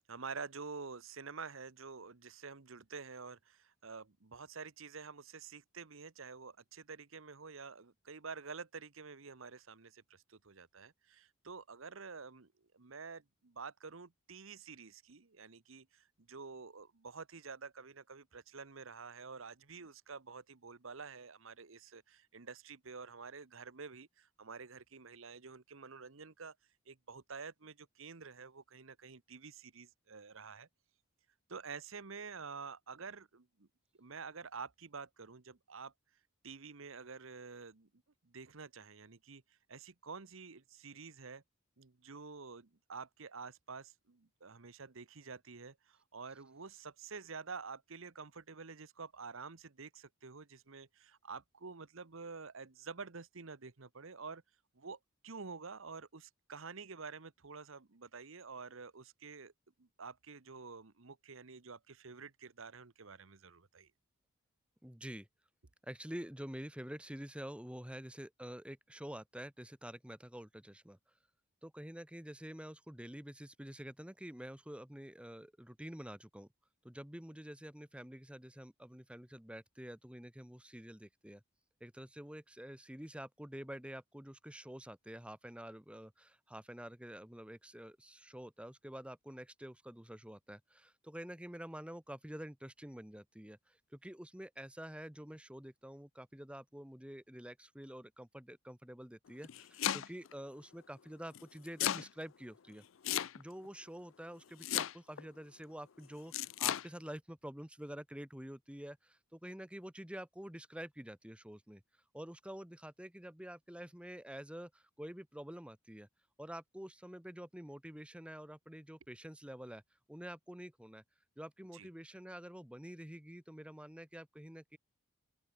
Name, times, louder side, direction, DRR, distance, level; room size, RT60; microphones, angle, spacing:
voice 1, 0.1-12.5 12.7-26.5 26.9-30.7 31.5-33.7 34.0-35.9 36.4-37.9 38.3-39.4 39.7-41.4 41.8-54.4 54.8-59.5 59.8-63.9 121.7-121.9, right 5 dB, 65° right, 1.1 m, -49 dB
voice 2, 64.8-65.3 65.8-71.0 71.6-76.5 76.8-81.4 81.8-102.8 103.4-111.8 112.1-116.1 116.4-119.8 120.1-121.0 121.4-124.8, equal, 5° right, 1.2 m, -48 dB
Domestic sounds home sounds, 99.3-100.3 101.3-102.1 103.0-103.7 104.6-105.2 106.3-106.9, left 11 dB, 65° left, 0.5 m, -34 dB
open air
head